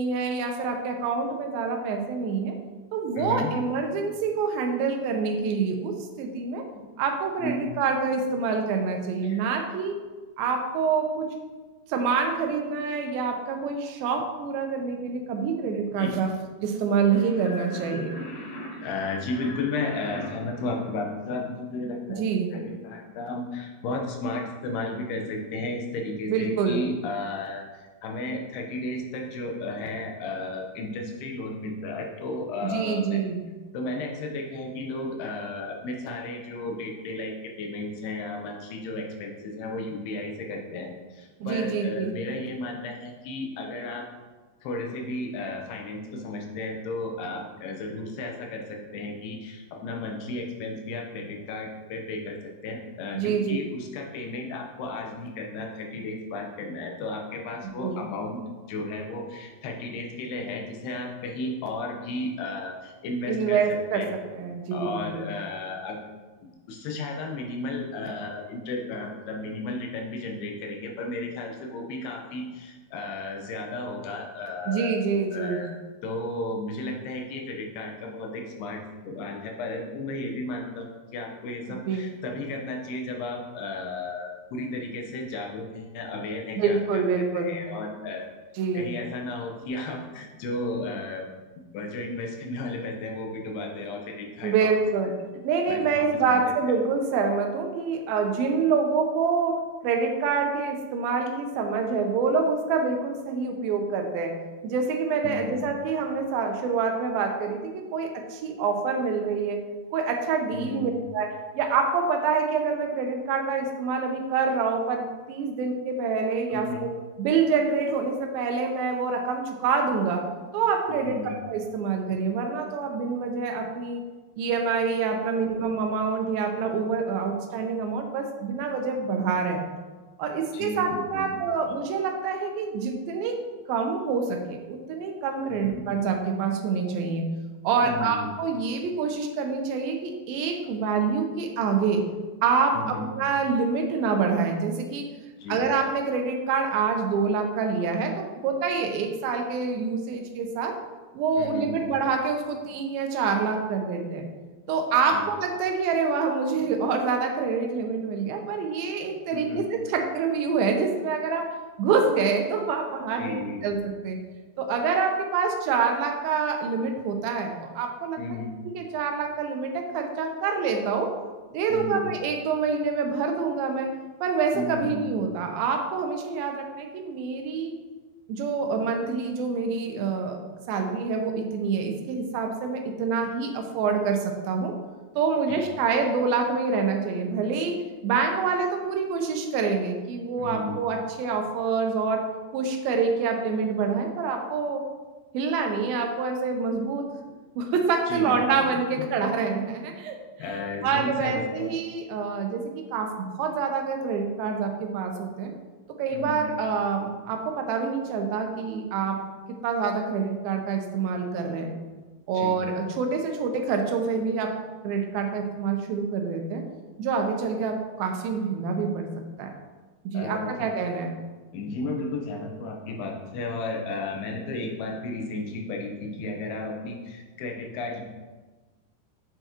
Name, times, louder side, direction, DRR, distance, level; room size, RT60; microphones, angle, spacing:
voice 1, 0.0-2.6 2.9-6.6 7.0-10.0 10.4-11.3 11.9-16.3 16.6-18.2 22.2-22.5 26.3-26.8 32.6-33.4 41.4-42.1 53.1-53.6 57.8-58.0 63.3-64.0 64.3-65.3 74.7-75.6 81.7-82.0 86.5-87.6 88.6-88.9 94.4-95.1 95.4-104.4 104.6-109.6 109.9-111.3 111.5-116.9 117.2-120.2 120.5-124.0 124.4-129.6 130.2-133.4 133.7-137.2 137.6-142.0 142.4-145.1 145.5-150.7 151.1-154.3 154.7-161.5 161.8-164.2 164.6-168.2 168.7-171.1 171.5-173.9 174.2-177.7 178.3-180.4 180.7-184.7 185.2-187.8 188.0-192.2 192.5-194.9 195.3-197.1 197.6-200.2 200.6-202.6 202.9-205.5 206.0-209.2 209.5-211.7 212.3-214.5 214.8-216.6 217.0-219.1 219.4-219.5 220.0-221.2, right 5 dB, 75° right, 3 dB, 2.4 m, -26 dB
voice 2, 3.2-3.6 6.7-7.0 7.4-7.7 9.2-9.4 16.0-16.2 18.8-22.3 22.5-33.2 33.7-44.1 44.6-52.4 52.6-58.4 58.7-64.1 64.7-66.0 66.7-74.9 75.3-75.7 76.0-88.3 88.7-91.3 91.7-94.7 95.7-96.4 105.2-105.6 110.5-110.9 116.5-116.9 120.9-121.3 130.5-131.3 135.5-135.8 137.8-138.3 142.7-143.1 145.4-145.6 151.4-151.9 155.0-155.2 159.3-159.8 163.1-163.7 168.2-168.5 171.7-172.1 174.5-175.0 185.5-185.6 190.4-190.8 198.1-199.1 200.4-201.7 206.1-206.4 212.3-212.6 220.1-220.7 221.5-228.0, left 2 dB, 80° left, 2 dB, 2.9 m, -34 dB
sound 1, 17.1-21.5, left 1 dB, 60° left, 3.9 m, -40 dB
7.8 x 7.3 x 3.0 m, 1.3 s
omnidirectional pair, 4.7 m